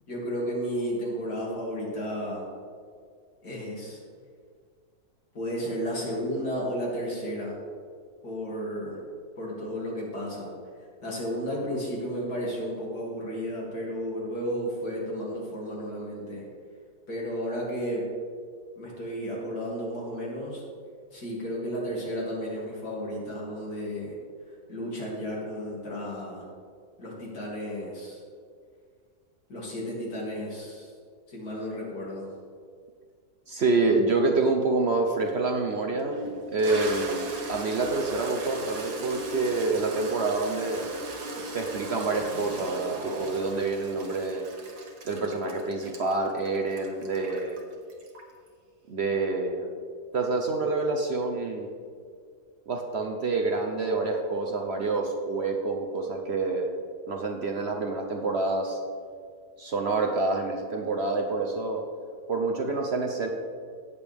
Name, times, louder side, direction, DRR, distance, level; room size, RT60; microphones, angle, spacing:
voice 1, 0.1-2.5 3.4-4.0 5.3-7.6 8.2-9.0 9.4-10.5 11.0-16.5 17.1-18.0 18.8-20.6 21.1-24.2 24.7-26.5 27.0-28.2 29.5-30.9 31.3-32.3, equal, 75° left, -4 dB, 3.1 m, -33 dB
voice 2, 33.5-36.2 36.5-40.9 41.5-44.5 45.0-47.6 48.9-49.7 50.1-51.7 52.7-56.7 57.1-58.8 59.6-61.8 62.3-63.3, right 3 dB, 50° right, 2 dB, 0.9 m, -27 dB
Toilet flush, 35.3-35.4 36.0-48.5, right 3 dB, 80° right, 1.9 m, -38 dB
17.0 x 6.9 x 3.5 m, 2.1 s
omnidirectional pair, 1.7 m